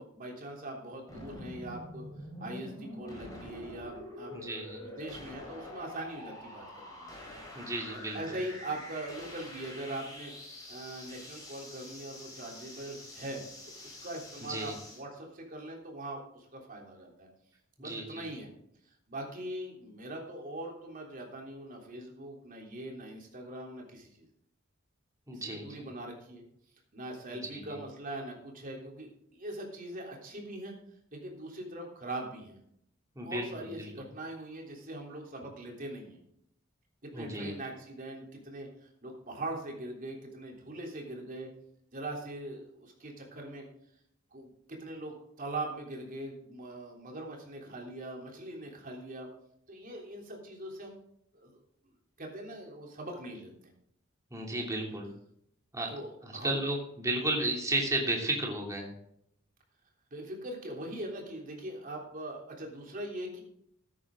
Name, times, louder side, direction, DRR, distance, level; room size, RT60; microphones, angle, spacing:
voice 1, 0.0-2.1 2.4-4.3 4.8-7.1 7.9-10.3 10.7-13.5 13.8-17.3 17.8-18.5 19.1-24.3 25.3-26.4 26.9-30.8 31.1-32.6 33.2-36.2 37.0-41.5 41.9-43.7 44.3-49.3 49.7-51.0 51.3-51.5 52.2-53.7 55.9-56.7 60.1-63.4, right 1 dB, 45° right, 0 dB, 3.4 m, -41 dB
sound 1, 1.1-15.0, left 1 dB, 20° left, 4.8 m, -46 dB
voice 2, 4.3-4.8 7.5-8.2 14.5-14.7 17.8-18.3 25.3-25.7 27.5-27.6 33.2-33.5 33.8-33.9 37.1-37.5 54.3-55.1 55.7-55.9 56.4-58.9, right 2 dB, 15° right, -1 dB, 2.8 m, -33 dB
14.0 x 10.0 x 3.8 m, 0.72 s
head